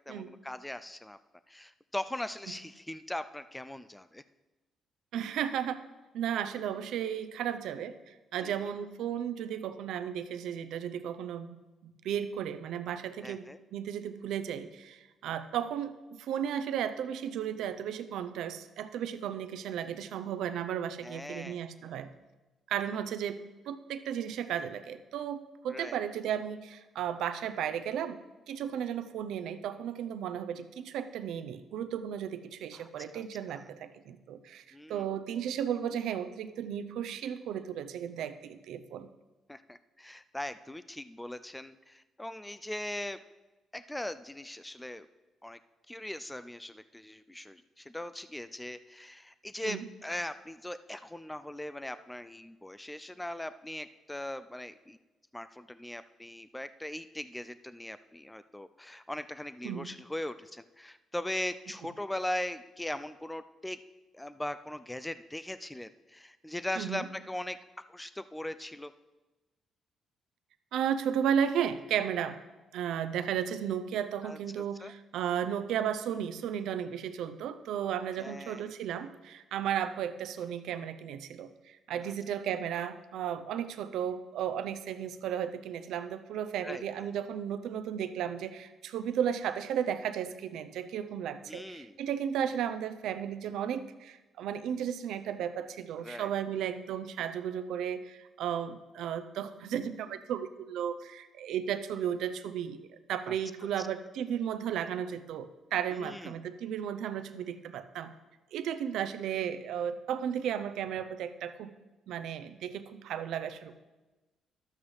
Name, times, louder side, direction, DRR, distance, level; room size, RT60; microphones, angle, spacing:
voice 1, 0.1-1.2 1.5-4.2 8.4-8.5 13.2-13.6 21.0-21.6 25.7-26.0 32.7-32.9 33.1-33.6 34.7-35.1 39.5-43.2 43.7-45.1 45.4-45.6 45.9-55.0 55.3-63.8 64.1-67.6 67.9-68.9 74.2-74.9 78.2-78.7 82.0-82.1 86.6-86.8 91.5-92.0 96.0-96.3 103.3-103.4 103.8-103.9 105.9-106.4, left 1 dB, 10° left, 12 dB, 0.3 m, -40 dB
voice 2, 5.1-5.8 6.1-11.6 11.8-13.4 13.7-22.1 22.7-23.4 23.7-28.2 28.5-39.1 49.6-49.9 59.6-59.9 66.8-67.0 70.7-72.4 72.7-108.1 108.5-111.7 112.1-113.7, right 9 dB, 80° right, 11 dB, 0.6 m, -34 dB
12.5 x 8.4 x 3.3 m, 1.1 s
cardioid pair, 85°, 0 cm